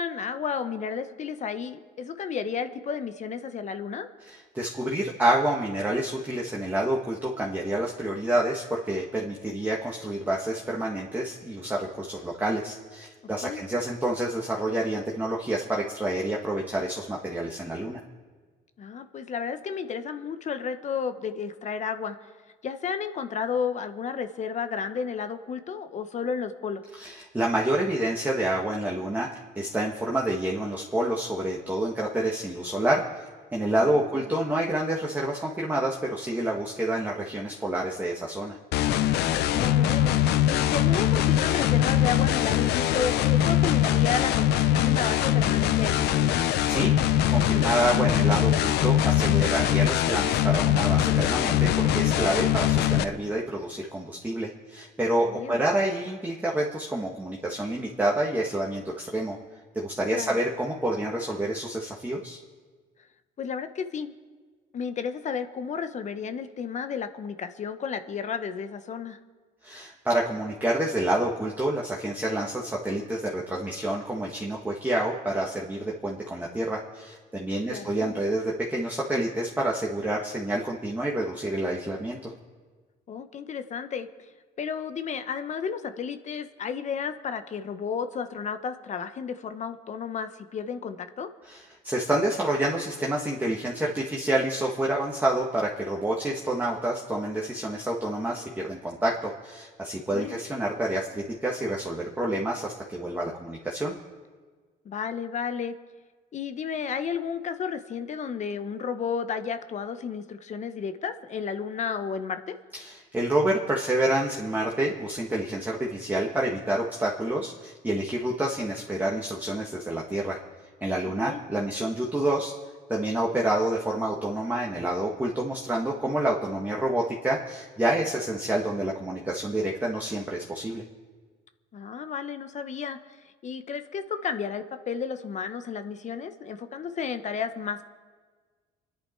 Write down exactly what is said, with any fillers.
agua o minerales útiles ahí, ¿eso cambiaría el tipo de misiones hacia la Luna? Descubrir agua o minerales útiles en el lado oculto cambiaría las prioridades porque permitiría construir bases permanentes y usar recursos locales. Ok. Las agencias entonces desarrollarían tecnologías para extraer y aprovechar esos materiales en la Luna. Ah, pues la verdad es que me interesa mucho el reto de que extraer agua. ¿Ya se han encontrado alguna reserva grande en el lado oculto o solo en los polos? La mayor evidencia de agua en la Luna está en forma de hielo en los polos, sobre todo en cráteres sin luz solar. En el lado oculto no hay grandes reservas confirmadas, pero sigue la búsqueda en las regiones polares de esa zona. Ya veo. Y si al menos encuentran reservas de agua en el lado oculto, ¿eso aceleraría la construcción de una base permanente ahí? Sí, confirmar agua en el lado oculto aceleraría los planes para una base permanente porque es clave para sostener vida y producir combustible. Pero Ya veo. operar ahí implica retos como comunicación limitada y aislamiento extremo. ¿Te gustaría Claro. saber cómo podrían resolver esos desafíos? Pues la verdad que sí. Me interesa saber cómo resolverían el tema de la comunicación con la Tierra desde esa zona. Para comunicar desde el lado oculto, las agencias lanzan satélites de retransmisión como el chino Kuekiao para servir de puente con la Tierra. También Ya. estudian redes de pequeños satélites para asegurar señal continua y reducir el aislamiento. Oh, qué interesante. Pero dime, además de los satélites, ¿hay ideas para que robots o astronautas trabajen de forma autónoma si pierden contacto? Se están desarrollando sistemas de inteligencia artificial y software avanzado para que robots y astronautas tomen decisiones autónomas si pierden contacto. Así pueden Sí. gestionar tareas críticas y resolver problemas hasta que vuelva la comunicación. Vale, vale. Y dime, ¿hay algún caso reciente donde un robot haya actuado sin instrucciones directas en la Luna o en Marte? El rover Perseverance en Marte usa inteligencia artificial para evitar obstáculos y elegir rutas sin esperar instrucciones desde la Tierra. En la Ok. Luna, la misión Yutu dos también ha operado de forma autónoma en el lado oculto, mostrando cómo la autonomía robótica ya es esencial donde la comunicación directa no siempre es posible. Ah, vale, no sabía. ¿Y crees que esto cambiará el papel de los humanos en las misiones, enfocándose en tareas más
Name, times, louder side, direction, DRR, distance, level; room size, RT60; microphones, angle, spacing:
voice 1, 0.0-4.1 13.4-13.6 18.8-22.3 22.6-26.8 33.8-34.2 39.5-40.1 40.5-46.1 55.2-55.6 60.1-60.3 63.4-64.1 64.7-69.2 77.6-78.2 83.1-84.1 84.6-91.3 100.1-100.4 104.8-105.8 106.3-112.6 121.3-121.4 131.7-133.0 133.4-137.9, left 6 dB, 45° left, 9 dB, 1.0 m, -32 dB
voice 2, 4.3-18.0 26.9-33.0 33.5-38.6 46.7-46.9 47.3-59.4 59.7-62.4 69.6-82.3 91.4-104.0 112.7-120.4 120.8-122.5 122.9-130.8, right 1 dB, 10° right, -3 dB, 1.8 m, -28 dB
sound 1, 38.7-53.0, left 12 dB, 75° left, 0.7 m, -22 dB
27.5 x 10.5 x 4.5 m, 1.4 s
cardioid pair, 110°, 17 cm